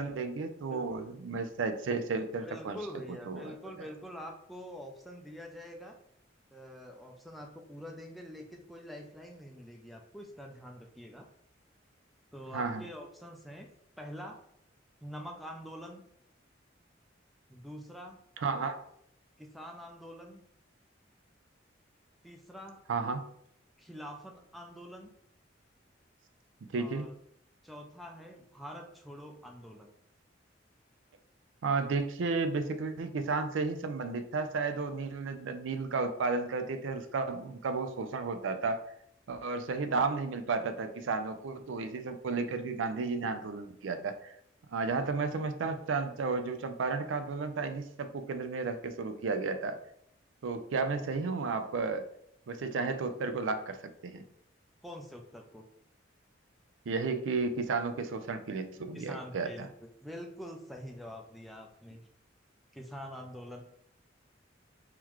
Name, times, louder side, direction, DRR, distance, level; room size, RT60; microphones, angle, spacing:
voice 1, 0.0-2.8 3.1-3.6 12.5-12.8 18.4-18.8 22.9-23.2 26.7-27.1 31.6-38.8 39.3-44.4 44.7-49.8 50.4-52.0 52.5-54.2 56.9-59.5, right 4 dB, 85° right, 9 dB, 0.4 m, -33 dB
voice 2, 2.4-6.0 6.5-11.3 12.3-13.7 14.0-14.4 15.0-16.0 17.5-18.2 19.4-20.4 22.2-22.8 23.8-25.1 26.8-27.1 27.6-29.9 54.8-55.6 58.9-59.7 60.0-62.0 62.7-63.6, equal, ahead, 1 dB, 0.4 m, -45 dB
3.8 x 3.0 x 3.0 m, 0.73 s
head